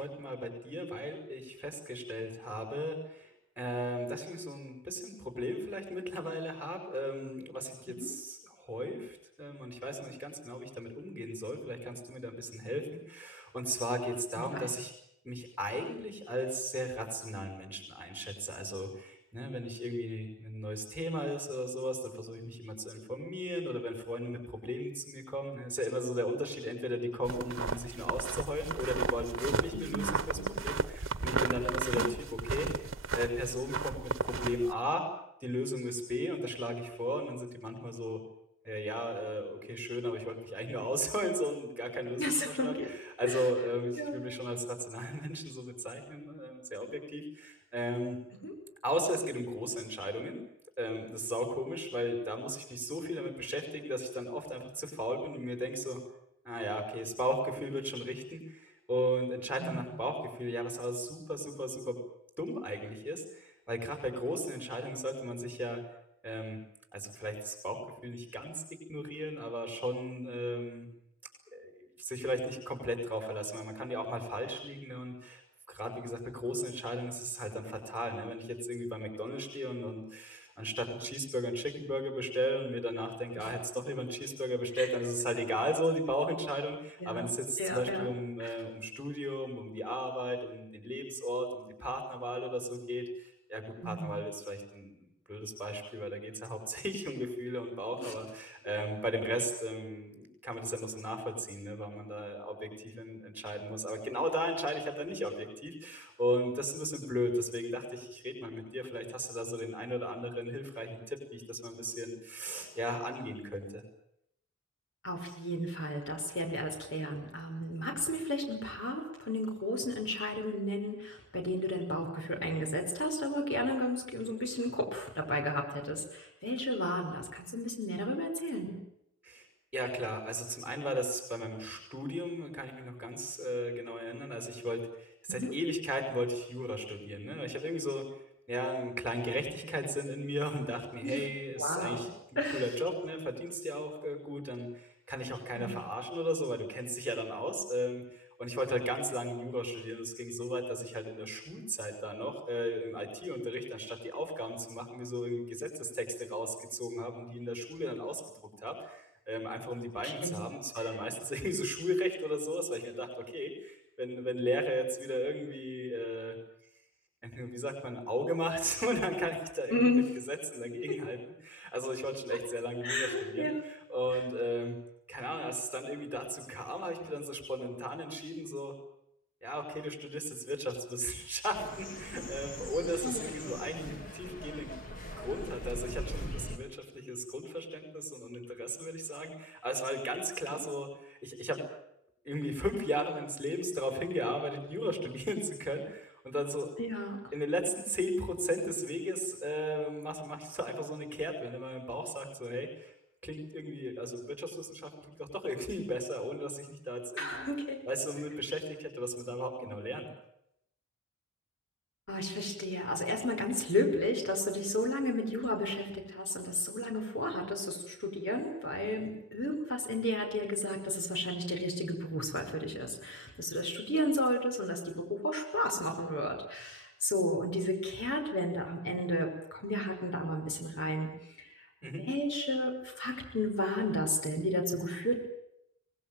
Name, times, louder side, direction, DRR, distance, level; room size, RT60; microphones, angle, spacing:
voice 1, 0.0-3.3 3.6-14.9 15.2-32.2 32.4-32.7 33.1-35.1 35.4-38.2 38.6-48.2 48.8-50.4 50.8-56.0 56.4-62.0 62.4-65.8 66.2-66.6 66.9-68.6 68.9-70.9 71.5-71.7 72.0-75.4 75.7-113.8 129.2-129.5 129.7-138.1 138.5-142.1 142.5-158.2 158.6-166.4 167.2-174.8 175.1-178.7 179.4-184.8 185.2-191.7 192.2-196.7 197.3-202.9 203.2-207.4 207.9-210.1 231.8-232.1, equal, 10° right, 5 dB, 5.3 m, -36 dB
sound 1, 27.2-34.7, right 4 dB, 70° right, 1.0 m, -34 dB
voice 2, 29.7-30.6 31.9-32.1 42.2-42.9 43.2-43.3 44.0-44.2 48.4-48.5 59.6-59.8 83.4-83.5 84.8-84.9 87.0-87.2 87.6-88.1 93.8-94.2 98.0-98.1 115.0-128.7 135.3-135.5 141.0-141.3 141.6-142.1 142.4-142.6 145.6-145.8 160.0-160.3 169.7-170.1 170.9-171.0 172.8-173.6 183.0-183.6 183.9-184.0 196.8-197.2 207.2-207.8 212.1-231.1 231.8-235.2, left 1 dB, 60° left, 4 dB, 5.6 m, -33 dB
sound 2, 181.5-186.6, equal, 40° left, 2.4 m, -41 dB
24.5 x 20.0 x 9.2 m, 0.76 s
head